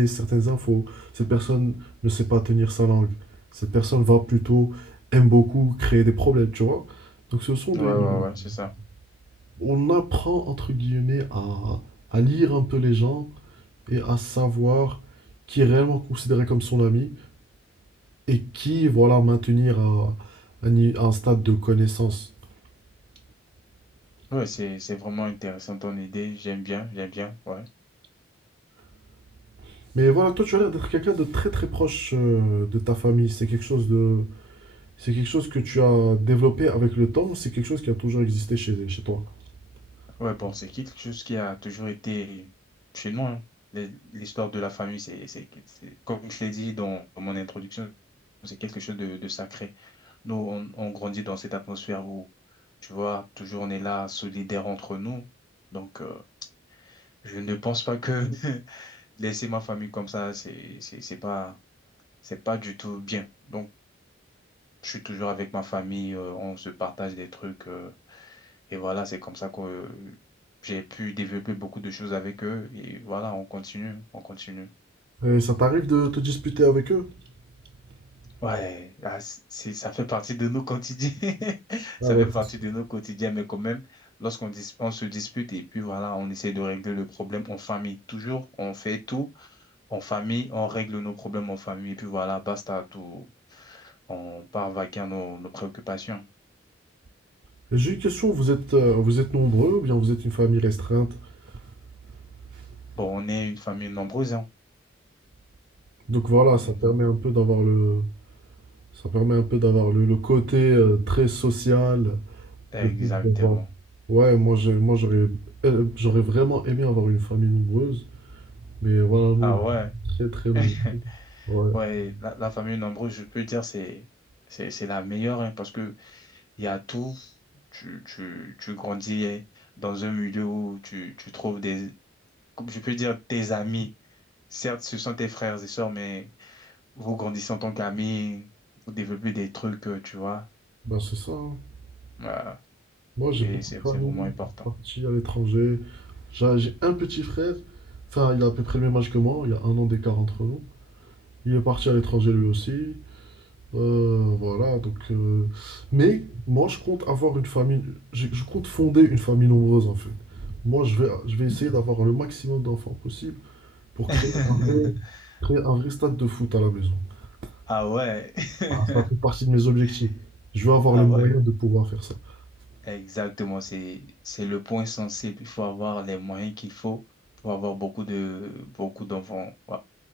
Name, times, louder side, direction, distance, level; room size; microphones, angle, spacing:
voice 1, 0.0-3.2 3.5-8.3 9.6-13.5 13.9-15.1 15.5-17.3 18.3-22.3 29.6-34.6 35.0-39.3 75.2-77.2 82.0-82.3 97.7-101.3 106.1-108.1 108.9-112.5 112.8-113.6 114.1-118.0 118.3-118.4 118.8-119.6 120.2-121.0 121.5-121.8 140.9-141.6 143.2-144.3 144.8-147.7 148.1-150.7 151.4-153.3 153.7-163.5 164.0-165.0 165.4-167.3 168.7-170.2 170.5-172.4, right 2 dB, 55° right, 0.5 m, -22 dB
voice 2, 7.7-8.7 24.3-27.7 40.2-42.5 42.9-43.4 43.7-45.5 45.8-47.9 48.4-52.3 52.8-55.2 55.7-56.2 56.8-61.6 62.2-63.7 64.8-70.1 70.6-74.7 78.4-89.5 89.9-93.2 93.5-96.3 103.0-104.4 112.7-113.7 119.4-119.9 120.5-124.1 124.5-127.3 127.7-131.9 132.6-133.9 134.5-138.5 138.9-140.5 142.2-142.6 143.4-144.7 161.5-161.6 164.1-164.9 165.3-165.5 167.7-169.1 169.8-169.9 170.9-171.3 172.8-177.0 177.4-179.8, left 1 dB, 20° left, 0.7 m, -31 dB
3.9 x 2.5 x 4.5 m
head